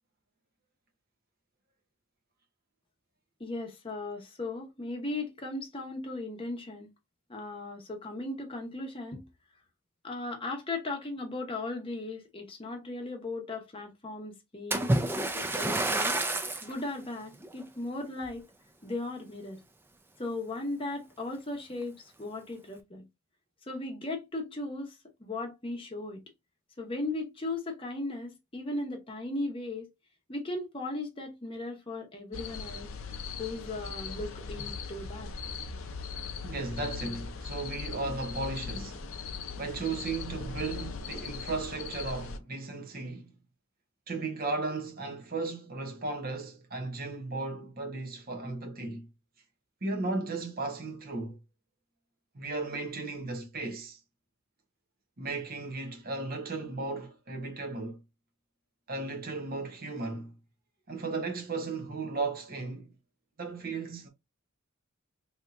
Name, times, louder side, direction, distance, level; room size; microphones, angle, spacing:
voice 1, 3.4-6.9 7.3-9.3 10.0-16.2 16.6-18.4 18.8-19.6 20.2-23.0 23.7-26.2 26.8-29.9 30.3-32.9 33.4-35.3, left 2 dB, 25° left, 0.8 m, -37 dB
Splash splatter, 14.7-16.7 17.4-17.6 18.2-18.3, right 1 dB, 10° right, 0.3 m, -29 dB
sound 1, 32.3-42.4, left 5 dB, 65° left, 0.5 m, -39 dB
voice 2, 36.4-39.0 39.6-43.3 44.1-49.1 49.8-51.4 52.3-54.0 55.2-58.0 58.9-60.3 60.9-62.9 63.4-64.1, right 3 dB, 45° right, 0.8 m, -35 dB
3.4 x 2.8 x 2.4 m
head